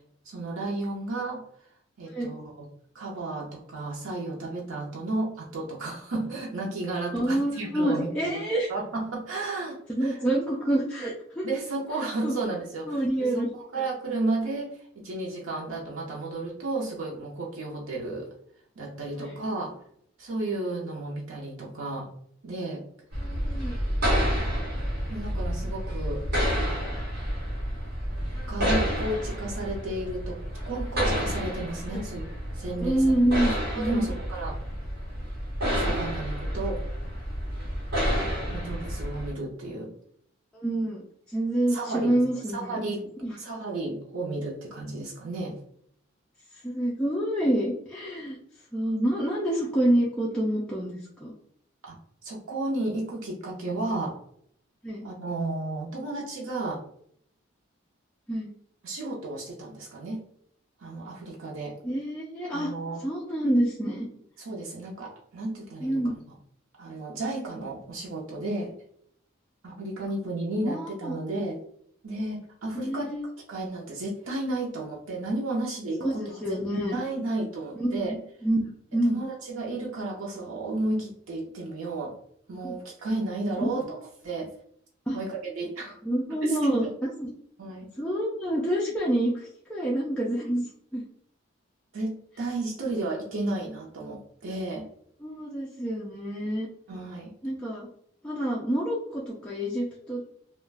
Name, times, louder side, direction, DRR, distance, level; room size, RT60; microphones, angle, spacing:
voice 1, 0.2-1.5 2.0-2.7 2.9-8.4 8.7-10.1 11.4-18.3 18.8-19.8 20.2-22.1 22.4-22.8 25.1-26.3 28.5-32.2 32.5-33.1 33.7-34.6 35.7-36.8 38.5-39.9 41.7-42.2 42.5-43.1 43.4-45.6 51.8-52.0 52.2-54.2 55.0-56.8 58.8-60.2 60.8-61.8 62.5-63.0 64.4-66.0 66.8-68.7 69.6-71.6 72.0-73.1 73.5-76.7 76.9-78.1 79.0-82.1 82.5-83.8 84.2-84.5 85.1-86.0 86.4-86.9 87.6-87.9 91.9-94.9 96.9-97.3, right 2 dB, 80° right, -3 dB, 0.6 m, -33 dB
voice 2, 7.1-8.7 9.9-11.5 12.2-12.4 12.9-13.5 19.2-19.4 23.2-23.8 31.9-32.1 32.8-34.1 40.5-41.0 41.3-42.8 43.2-43.3 46.6-48.4 48.7-51.3 54.8-55.0 58.3-58.5 61.8-62.7 63.0-64.1 65.8-66.2 70.6-71.2 72.8-73.2 76.0-77.0 77.8-79.2 82.6-82.7 83.6-83.8 85.1-85.2 86.0-87.3 88.0-90.7 90.9-91.0 95.2-96.7 97.4-97.9 98.2-100.2, right 1 dB, 5° left, -6 dB, 0.4 m, -27 dB
sound 1, 23.1-39.3, equal, 50° right, 1.0 m, -29 dB
2.3 x 2.1 x 3.2 m, 0.68 s
head